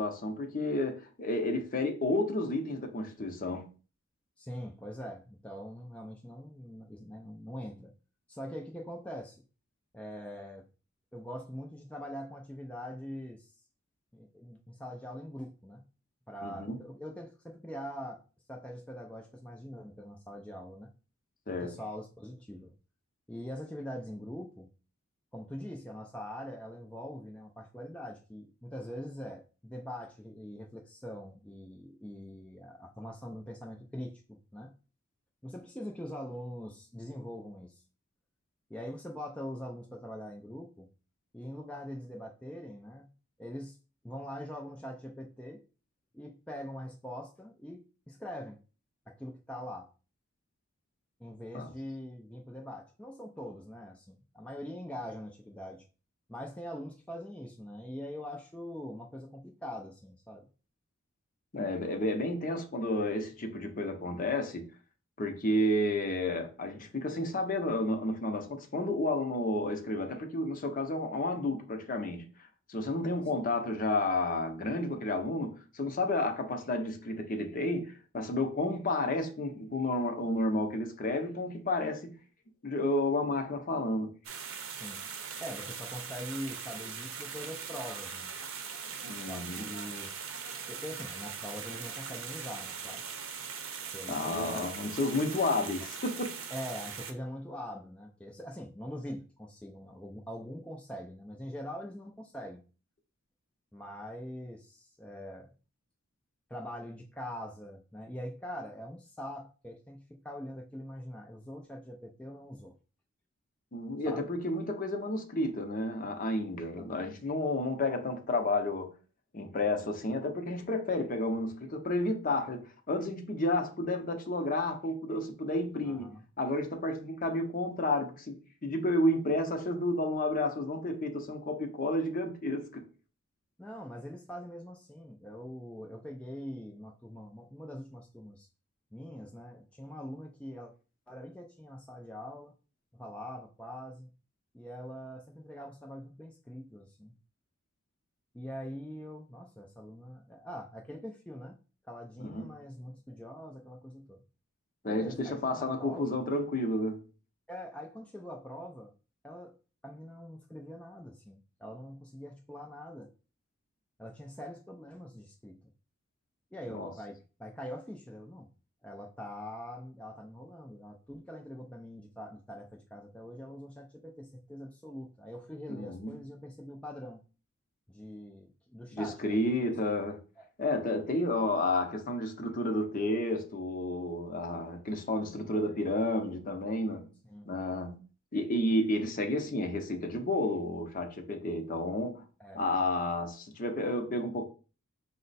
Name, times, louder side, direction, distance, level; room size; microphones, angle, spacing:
voice 1, 0.0-3.7 16.4-16.8 21.5-21.8 51.5-51.7 61.5-64.7 65.2-82.2 82.6-84.1 89.0-89.6 94.1-96.4 113.7-118.9 119.3-126.1 126.4-132.9 152.2-152.4 154.8-157.0 166.7-166.9 175.7-176.1 178.9-180.2 180.6-187.1 187.5-188.0 188.3-192.2 192.5-194.5, left 1 dB, 40° left, 0.6 m, -31 dB
voice 2, 4.4-7.9 8.3-9.4 9.9-10.7 11.1-13.5 14.1-15.8 16.3-18.2 18.5-20.9 21.5-22.7 23.3-24.7 25.3-34.7 35.4-37.8 38.7-40.9 41.3-43.1 43.4-43.8 44.0-45.6 46.1-48.6 49.1-49.9 51.2-55.8 56.3-60.5 73.4-73.5 84.7-85.0 85.4-88.3 89.2-90.1 90.7-93.1 93.9-94.7 96.5-102.6 103.7-105.5 106.5-112.7 114.1-114.3 116.8-116.9 125.8-126.2 133.6-138.5 138.9-140.7 141.1-142.5 142.9-144.1 144.5-147.2 148.3-151.6 151.9-154.2 154.8-156.2 157.5-158.9 159.2-159.6 159.8-163.1 164.0-165.7 166.5-168.5 168.8-177.2 177.9-179.7 180.4-180.5 187.2-187.5 192.4-192.6, equal, 5° left, 0.4 m, -43 dB
sound 1, 84.2-97.1, right 6 dB, 70° right, 0.7 m, -41 dB
5.4 x 2.1 x 4.0 m
head